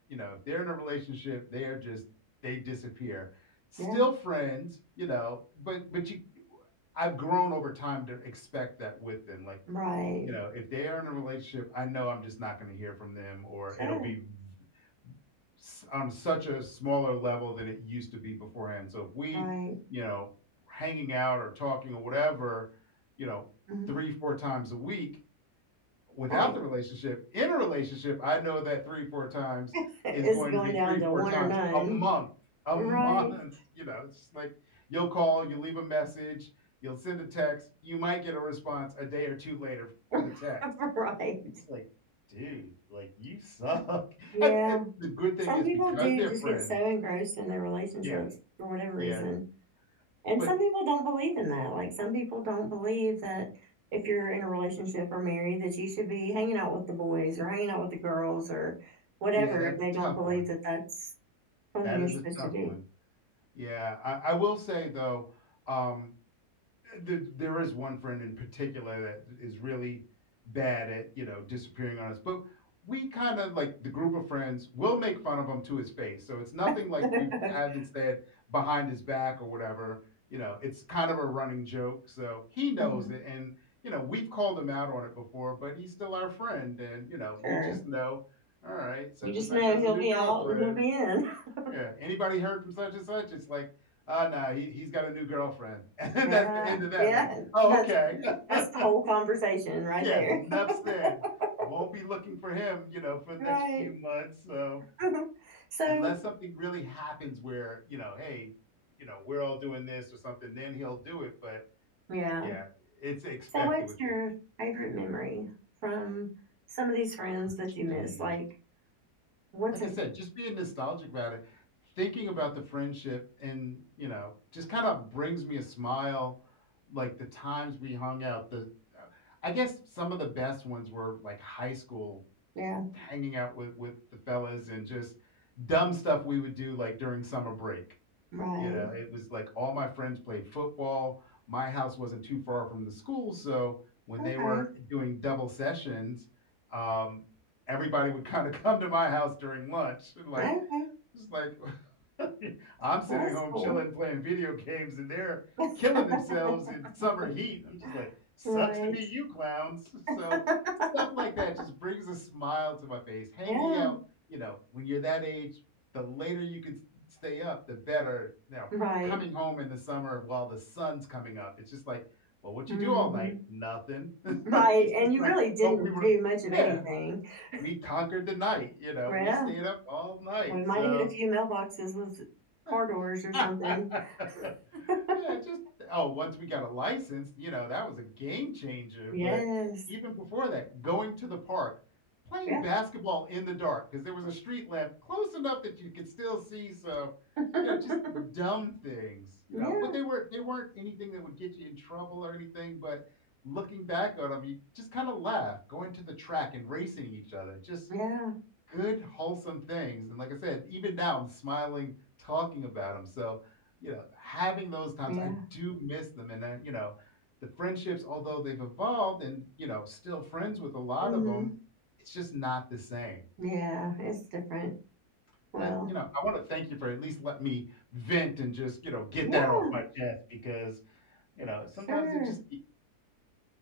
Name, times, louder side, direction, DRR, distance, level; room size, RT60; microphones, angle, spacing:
voice 1, 0.1-2.0 2.4-3.2 3.7-4.7 5.0-6.2 6.9-9.6 10.2-14.5 15.0-15.1 15.6-19.4 19.9-20.3 20.7-22.7 23.2-23.4 23.9-25.1 26.1-29.7 30.1-32.2 32.6-33.5 33.7-34.5 34.9-36.5 36.8-39.9 40.4-40.6 41.7-41.8 42.3-45.6 45.9-46.8 48.0-48.2 49.0-49.2 50.4-50.5 59.3-60.4 61.8-62.8 63.5-65.2 65.7-66.1 66.8-70.0 70.5-72.4 72.8-78.2 78.5-80.0 80.3-83.5 83.8-88.2 88.6-90.8 91.7-93.6 94.1-97.3 97.5-98.9 100.0-101.1 101.7-104.8 105.9-108.5 109.0-111.6 112.4-112.7 113.0-113.9 117.9-118.3 120.0-121.6 122.0-126.3 126.9-128.7 128.9-132.2 132.9-133.9 134.3-135.1 135.6-137.8 138.6-141.1 141.5-143.7 144.1-146.2 146.7-147.2 147.7-150.5 151.1-151.8 152.2-155.4 155.8-158.1 158.4-159.8 160.2-160.4 160.9-164.0 164.3-165.5 165.9-168.7 169.0-172.0 172.4-174.9 175.2-175.3 175.6-176.1 176.5-176.8 177.6-181.1 182.7-182.8 183.3-184.9 185.1-189.4 189.9-191.7 192.3-197.1 197.6-197.9 198.3-203.0 203.4-207.9 208.7-211.9 212.2-213.4 213.8-216.9 217.6-221.5 222.0-223.2 225.6-230.7 231.4-232.5, equal, 45° left, -2 dB, 1.1 m, -34 dB
voice 2, 9.7-10.3 13.8-14.1 19.3-19.7 23.7-23.9 26.3-26.5 29.7-32.0 32.7-33.3 40.1-41.3 44.3-44.8 45.5-48.3 48.6-49.4 50.2-53.4 53.9-59.0 59.2-60.8 61.7-62.7 77.1-77.5 82.8-83.1 87.4-87.8 89.2-91.4 96.2-97.8 98.5-100.4 103.4-103.9 105.0-106.1 112.1-112.5 113.5-114.3 114.6-115.5 115.8-116.3 116.8-118.4 119.5-119.9 132.6-132.8 138.3-138.9 144.2-144.7 150.4-150.9 153.1-153.8 155.6-155.7 157.8-158.0 158.4-158.9 160.1-160.2 160.5-160.6 163.4-163.9 168.7-169.2 172.7-173.4 174.4-177.6 179.1-179.5 180.5-182.1 182.7-183.9 185.1-185.2 189.1-189.8 192.5-192.6 197.4-198.0 199.5-200.0 207.9-208.3 215.1-215.4 221.0-221.5 223.4-224.7 225.5-225.9 229.2-229.8 231.9-232.3, right 1 dB, 85° right, 1 dB, 1.5 m, -30 dB
3.1 x 2.1 x 2.8 m, 0.32 s
omnidirectional pair, 1.7 m